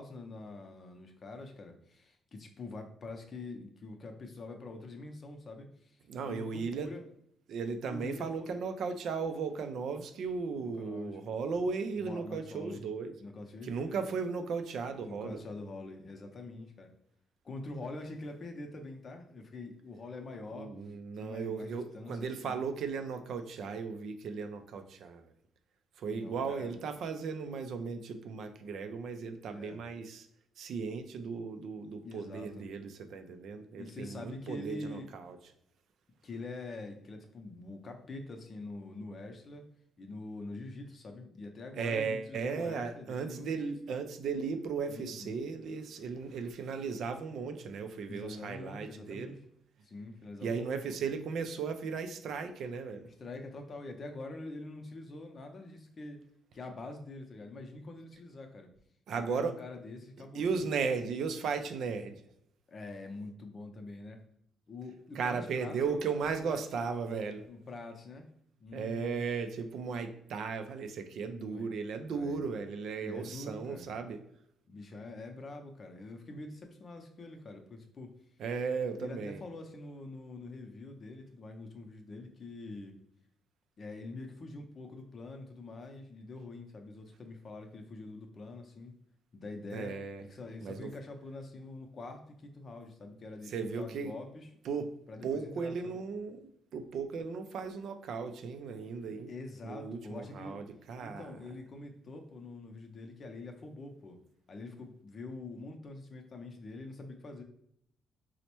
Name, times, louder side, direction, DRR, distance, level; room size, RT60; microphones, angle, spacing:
voice 1, 0.0-6.0 6.2-7.0 7.8-8.6 10.5-11.3 11.9-12.8 13.2-13.9 15.0-16.9 17.4-20.7 21.1-22.7 26.1-26.7 29.5-29.8 32.0-32.6 33.8-35.1 36.2-39.6 40.0-44.0 44.9-45.4 48.1-49.4 49.8-51.0 53.0-56.2 56.5-58.7 59.1-60.5 62.7-64.2 64.7-66.1 66.4-66.8 67.5-68.3 68.6-69.3 71.4-71.7 72.1-72.4 73.0-73.9 74.7-78.1 79.0-83.0 83.8-88.9 89.3-89.9 90.3-94.5 95.1-96.0 99.3-100.6 101.0-104.2 104.5-107.4, left 2 dB, 45° left, 4 dB, 0.6 m, -45 dB
voice 2, 6.1-6.9 7.5-13.1 13.6-15.4 20.5-25.2 26.0-30.3 30.6-35.4 41.7-49.3 50.4-53.1 59.1-59.5 60.3-62.2 65.1-67.4 68.7-74.2 78.4-79.4 89.7-90.2 90.6-90.9 93.5-94.1 94.7-94.9 95.2-99.3 99.6-101.3, right 5 dB, 70° right, 8 dB, 0.4 m, -36 dB
4.2 x 2.1 x 2.9 m, 0.72 s
cardioid pair, 90°, 0 cm